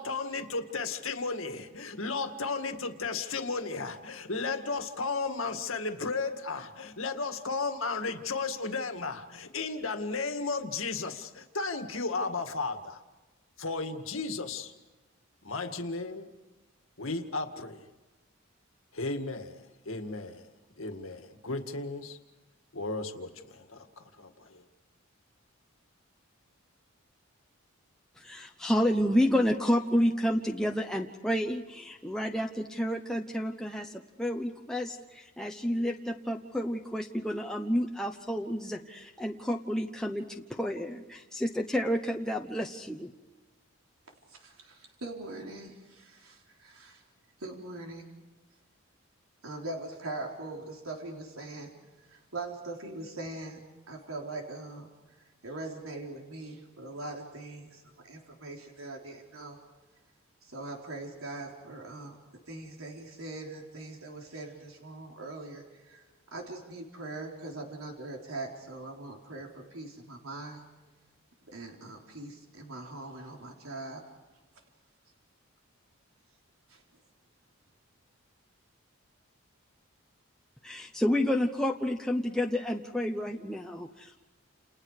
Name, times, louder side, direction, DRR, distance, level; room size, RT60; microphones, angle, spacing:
voice 1, 0.0-13.0 13.6-14.7 15.4-16.3 17.0-17.9 18.9-20.5 20.8-22.2 22.7-24.6, left 3 dB, 75° left, 6 dB, 2.0 m, -34 dB
voice 2, 28.2-43.1 80.6-84.2, equal, 5° left, 1 dB, 1.0 m, -30 dB
voice 3, 44.3-47.0 47.4-48.1 49.4-51.7 52.0-59.6 60.4-70.6 71.4-74.0 76.7-76.8, right 2 dB, 85° right, 0 dB, 3.9 m, -42 dB
30.0 x 29.0 x 5.0 m, 1.2 s
head